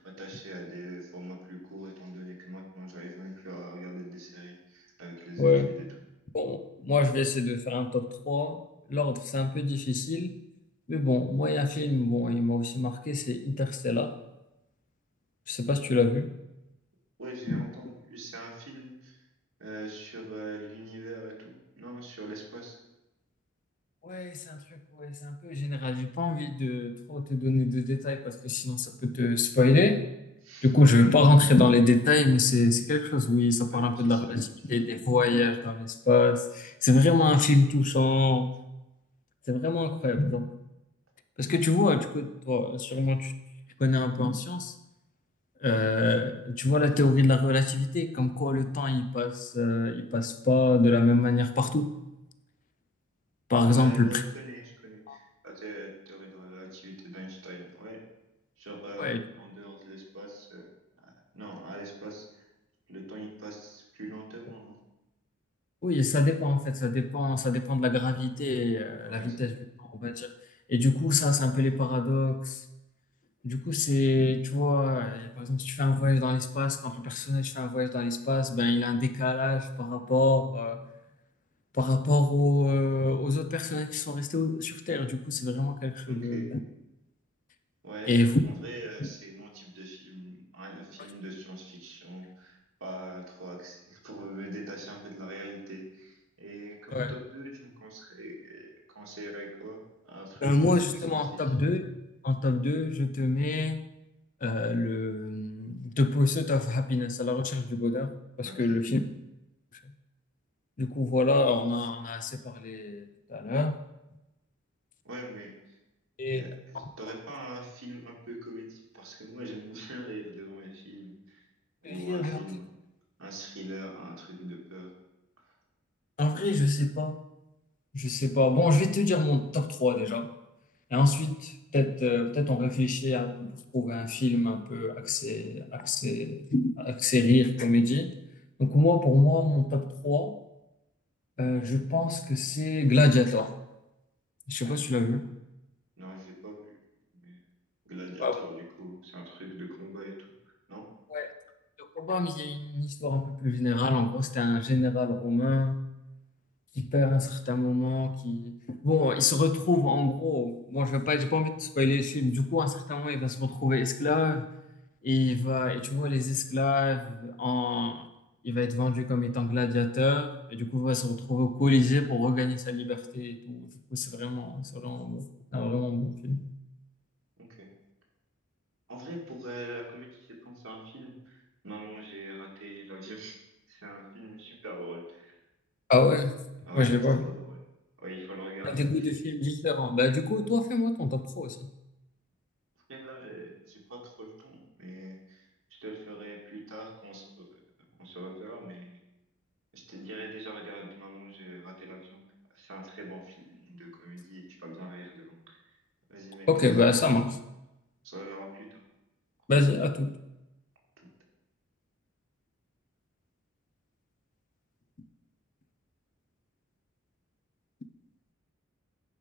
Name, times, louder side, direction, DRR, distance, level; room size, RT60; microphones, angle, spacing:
voice 1, 0.0-5.9 17.2-19.2 19.6-22.8 30.4-30.7 33.7-34.4 53.7-58.0 58.6-59.1 59.4-60.7 61.3-62.4 62.9-64.8 69.1-69.5 86.1-86.5 87.8-98.7 98.9-101.5 108.4-108.8 115.0-115.8 116.2-121.5 121.8-122.7 123.2-124.9 125.4-125.5 146.0-146.7 147.1-147.4 147.9-150.1 150.5-150.9 177.4-177.7 178.9-183.4 183.7-185.3 186.6-186.9 187.2-187.6 188.0-189.2 192.9-197.5 197.9-199.0 199.7-202.2 202.5-205.6 206.1-207.3 208.0-208.8 211.0-211.1, right 1 dB, 85° right, -2 dB, 2.1 m, -43 dB
voice 2, 5.4-5.8 6.3-8.6 8.9-10.3 10.9-14.2 15.5-16.3 17.5-17.6 24.0-30.0 30.6-38.5 39.5-40.5 41.4-43.3 43.8-44.7 45.6-52.0 53.5-54.2 55.1-55.2 59.0-59.2 65.8-70.3 70.7-72.6 73.4-80.8 81.7-86.6 88.1-88.4 89.0-89.1 96.9-97.1 100.4-101.9 102.2-103.8 104.4-109.0 110.8-113.8 116.2-116.5 121.8-122.4 126.2-127.2 127.9-130.3 130.9-138.1 138.6-140.4 141.4-143.5 144.5-145.3 148.2-148.4 151.1-151.3 151.8-155.9 156.8-164.5 165.0-168.0 168.4-176.5 185.9-186.4 186.7-187.3 188.6-191.7 206.5-207.3 209.5-210.2, left 3 dB, 40° left, 10 dB, 0.6 m, -26 dB
10.5 x 5.1 x 5.0 m, 0.93 s
head